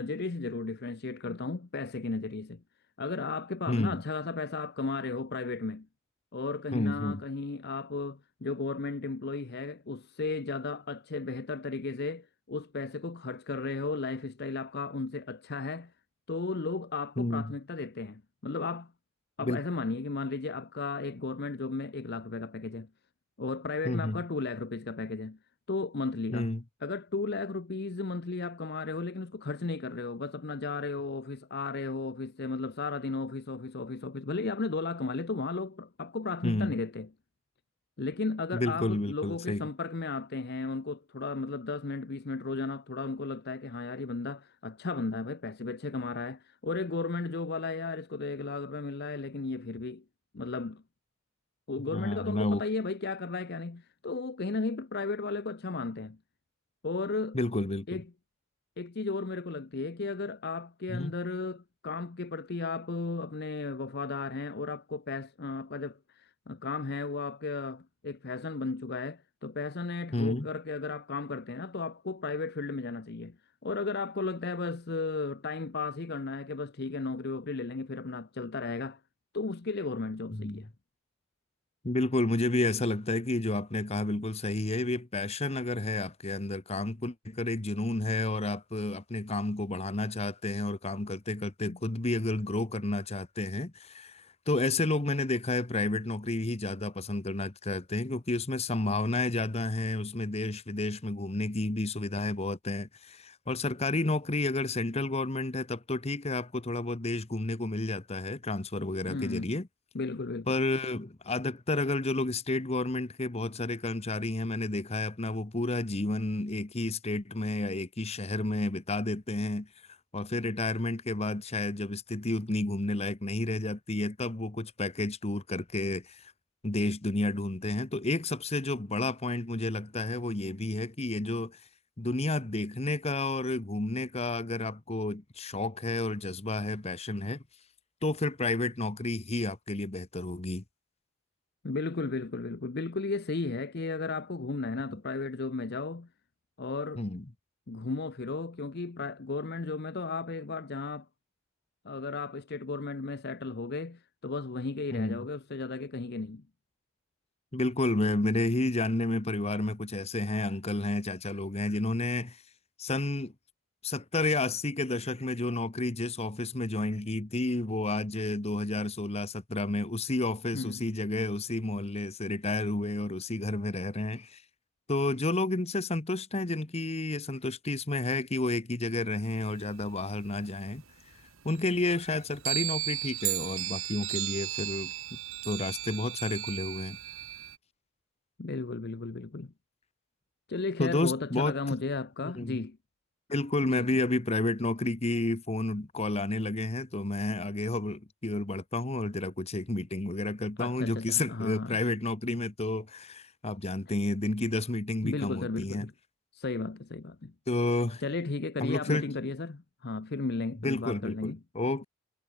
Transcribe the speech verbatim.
नज़रिए से जरूर डिफरेंशिएट करता हूँ पैसे के नज़रिए से। अगर आपके पास ना हम्म। अच्छा खासा पैसा आप कमा रहे हो प्राइवेट में, और कहीं हम्म। ना हम्म। कहीं आप जो गवर्नमेंट एम्प्लॉय है उससे ज़्यादा अच्छे बेहतर तरीके से उस पैसे को खर्च कर रहे हो, लाइफ स्टाइल आपका उनसे अच्छा है, तो लोग आपको हम्म। प्राथमिकता देते हैं। मतलब आप अब ऐसा बिल्कुल। मानिए कि मान लीजिए आपका एक गवर्नमेंट जॉब में एक लाख रुपए का पैकेज है, और प्राइवेट में आपका हम्म। टू लाख रुपीज़ का पैकेज है, तो मंथली का। हम्म। अगर टू लाख रुपीज़ मंथली आप कमा रहे हो लेकिन उसको खर्च नहीं कर रहे हो, बस अपना जा रहे हो ऑफिस, आ रहे हो ऑफिस से, मतलब सारा दिन ऑफिस ऑफिस ऑफिस ऑफिस, भले ही आपने दो लाख कमा ले तो वहाँ लोग प्र- आपको प्राथमिकता नहीं हम्म। देते। लेकिन अगर आप बिल्कुल बिल्कुल लोगों के सही। संपर्क में आते हैं, उनको थोड़ा मतलब दस मिनट बीस मिनट रोजाना थोड़ा उनको लगता है कि हाँ यार ये बंदा अच्छा बंदा है भाई, पैसे भी अच्छे कमा रहा है, और एक गवर्नमेंट जॉब वाला है यार, इसको तो एक लाख रुपए मिल रहा है लेकिन ये फिर भी मतलब गवर्नमेंट का हाँ तो ना उनको वो। पता ही है भाई क्या कर रहा है क्या नहीं, तो वो कहीं ना कहीं पर प्राइवेट वाले को अच्छा मानते हैं। और बिल्कुल बिल्कुल। एक एक चीज और मेरे को लगती है कि अगर आपके हम्म। अंदर काम के प्रति आप अपने वफादार हैं, और आपको पैस आपका जब काम है वो आपका एक फैशन बन चुका है, तो पैशनेट हो हम्म। करके अगर आप काम करते हैं ना, तो आपको प्राइवेट फील्ड में जाना चाहिए। और अगर आपको लगता है बस टाइम पास ही करना है कि बस ठीक है नौकरी वोकरी ले लेंगे फिर अपना चलता रहेगा, तो उसके लिए गवर्नमेंट जॉब सही हम्म। है। बिल्कुल, मुझे भी ऐसा लगता है कि जो आपने कहा बिल्कुल सही है। ये पैशन अगर है आपके अंदर, काम को लेकर एक जुनून है, और आप अपने काम को बढ़ाना चाहते हैं और काम करते करते खुद भी अगर ग्रो करना चाहते हैं, तो ऐसे लोग मैंने देखा है प्राइवेट नौकरी ही ज्यादा पसंद करना चाहते हैं, क्योंकि उसमें संभावनाएं ज्यादा हैं, उसमें देश विदेश में घूमने की भी सुविधाएं बहुत हैं। और सरकारी नौकरी अगर सेंट्रल गवर्नमेंट है तब तो ठीक है, आपको थोड़ा बहुत देश घूमने को मिल जाता है ट्रांसफर वगैरह के हम्म। जरिए। बिल्कुल बिल्कुल। पर अधिकतर अगर जो लोग स्टेट गवर्नमेंट के बहुत सारे कर्मचारी हैं, मैंने देखा है अपना वो पूरा जीवन एक ही स्टेट में या एक ही शहर में बिता देते हैं, और फिर रिटायरमेंट के बाद शायद जब स्थिति उतनी घूमने लायक नहीं रह जाती है, तब वो कुछ पैकेज टूर करके देश दुनिया ढूंढते हैं। तो एक सबसे जो बड़ा पॉइंट मुझे लगता है वो ये भी है कि ये जो दुनिया देखने का और घूमने का अगर आपको शौक है और जज्बा है, पैशन है, तो फिर प्राइवेट नौकरी ही आपके लिए बेहतर होगी। बिल्कुल बिल्कुल बिल्कुल बिल्कुल, ये सही है कि अगर आपको घूमना है ना तो प्राइवेट जॉब में जाओ, और हम्म। घूमो फिरो। क्योंकि गवर्नमेंट जॉब में तो आप एक बार जहाँ, अगर आप स्टेट गवर्नमेंट में सेटल हो गए तो बस वहीं के ही रह हम्म। जाओगे, उससे ज़्यादा के कहीं के नहीं। बिल्कुल। मैं मेरे ही जानने में परिवार में कुछ ऐसे हैं, अंकल हैं, चाचा लोग हैं, जिन्होंने सन सत्तर या अस्सी के दशक में जो नौकरी जिस ऑफिस में ज्वाइन की थी, वो आज दो हज़ार सोलह सत्रह में उसी ऑफिस, हम्म। उसी जगह, उसी मोहल्ले से रिटायर हुए और उसी घर में रह रहे हैं। तो जो लोग इनसे संतुष्ट हैं, जिनकी ये संतुष्टि इसमें है कि वो एक ही जगह रहें और ज्यादा बाहर ना जाएं, उनके लिए शायद सरकारी नौकरी ठीक है, और बाकियों के लिए फिर तो रास्ते बहुत सारे खुले हुए हैं। बिल्कुल बिल्कुल बिल्कुल। चलिए तो खैर, दोस्त बहुत अच्छा लगा बहुत। मुझे आपका हम्म। जी। बिल्कुल, मैं भी अभी प्राइवेट नौकरी की फोन कॉल आने लगे हैं, तो मैं आगे और की ओर बढ़ता हूँ और जरा कुछ एक मीटिंग वगैरह करता हूँ, अच्छा जो अच्छा कि अच्छा, हाँ। प्राइवेट नौकरी में तो आप जानते हैं दिन की दस मीटिंग भी कम बिल्कुल सर, होती बिल्कुल हैं। बिल्कुल। सही बात है, सही बात है। तो चलिए ठीक है, हम करिए लोग आप फिर। मीटिंग करिए सर। हाँ, फिर मिलेंगे, कभी बिल्कुल बात कर बिल्कुल। लेंगे। ओके।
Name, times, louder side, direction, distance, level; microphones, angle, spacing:
voice 1, 0.0-2.6 3.0-5.9 6.3-15.9 16.3-18.9 19.4-22.9 23.4-25.4 25.7-26.5 26.8-37.1 38.0-50.0 50.3-50.8 51.7-56.2 56.8-57.4 57.9-58.0 58.8-73.4 73.6-79.0 79.3-80.7 91.7-91.8 109.1-109.5 109.9-110.6 141.6-146.1 146.6-147.0 147.7-151.1 151.8-156.4 170.5-170.8 188.4-189.5 190.5-192.8 193.6-193.9 200.6-201.8 205.0-205.9 206.3-207.3 208.0-211.4, left 3 dB, 50° left, 0.7 m, -34 dB
voice 2, 3.7-4.0 6.7-7.2 17.2-17.5 19.4-19.6 23.8-24.2 26.3-26.6 36.4-36.8 38.5-39.7 51.9-52.6 57.3-58.0 60.9-61.1 70.1-70.5 80.3-80.6 81.8-109.7 110.5-126.3 126.6-131.7 132.0-137.4 138.0-140.6 144.9-145.0 147.0-147.2 154.9-155.3 157.5-162.4 162.8-163.3 163.8-174.4 174.9-180.8 181.4-184.9 185.4-187.0 190.8-191.8 192.4-192.6 193.3-205.9 207.5-208.0 208.6-209.1 210.6-211.8, left 2 dB, 30° left, 1.0 m, -31 dB
sound 1, 179.3-180.8 181.1-181.2 181.5-187.6, right 14 dB, 70° right, 1.9 m, -35 dB
head